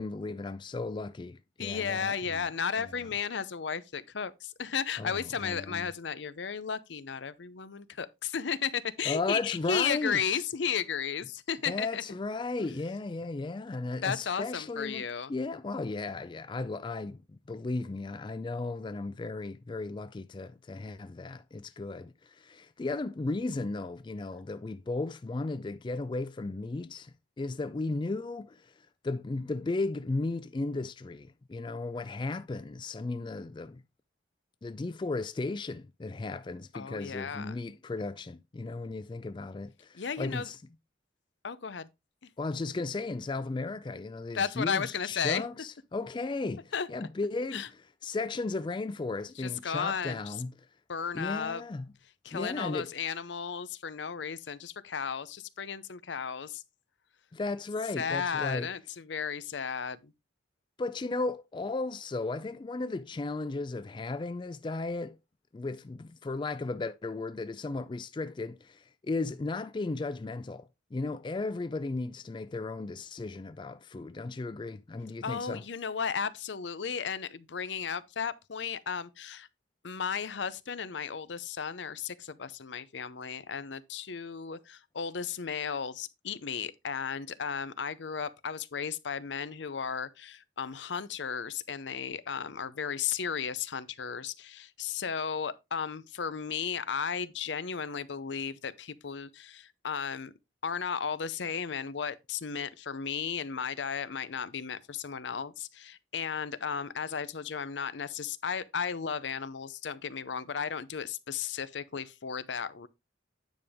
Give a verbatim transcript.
believe it. I'm so lucky. Yeah, yeah. yeah. Not every yeah. man has a wife that cooks. Oh, I always tell my, my husband that you're very lucky. Not every woman cooks. Oh, that's he, right. He agrees. He agrees. That's right. Yeah, yeah, yeah. And that's awesome for you. Yeah. Well, yeah, yeah. I, I believe me. I, I know that I'm very, very lucky to to have that. It's good. The other reason, though, you know, that we both wanted to get away from meat is that we knew the the big meat industry, you know, what happens. I mean, the the the deforestation that happens because oh, yeah. of meat production, you know, when you think about it. Yeah, you like know. Oh, go ahead. Well, I was just going to say in South America, you know, that's what I was going to say. Okay. Yeah, big sections of rainforest being just chopped gone, down. Burn yeah. up, killing yeah, all those it, animals for no reason, just for cows. Just bring in some cows. That's right. Sad. That's right. It's very sad. But, you know, also, I think one of the challenges of having this diet, with, for lack of a better word, that is somewhat restricted, is not being judgmental. You know, everybody needs to make their own decision about food. Don't you agree? I mean, do you think oh, so? Oh, you know what? Absolutely. And bringing up that point, um, my husband and my oldest son, there are six of us in my family, and the two oldest males eat meat. And um, I grew up, I was raised by men who are um, hunters, and they um, are very serious hunters. So um, for me, I genuinely believe that people um, are not all the same, and what's meant for me and my diet might not be meant for someone else. And um, as I told you, I'm not necessarily, I, I love animals, don't get me wrong, but I don't do it specifically for that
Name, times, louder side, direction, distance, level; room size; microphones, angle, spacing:
voice 1, 0.0-2.4 2.8-2.9 5.0-5.9 9.1-10.4 11.6-28.7 29.0-33.8 34.6-40.6 42.4-47.6 48.0-50.5 51.1-51.9 52.3-52.9 57.3-58.7 60.8-65.2 65.5-75.6, left 3 dB, 25° left, 0.3 m, -35 dB
voice 2, 1.6-12.0 12.6-12.7 14.0-15.3 36.7-37.6 39.9-40.5 41.4-41.9 44.3-45.4 46.7-46.9 47.5-47.7 49.4-50.4 50.9-51.6 52.2-56.6 58.0-60.1 75.2-79.5 79.8-100.3 100.6-112.9, left 6 dB, 75° left, 0.6 m, -34 dB
9.3 x 5.1 x 3.5 m
head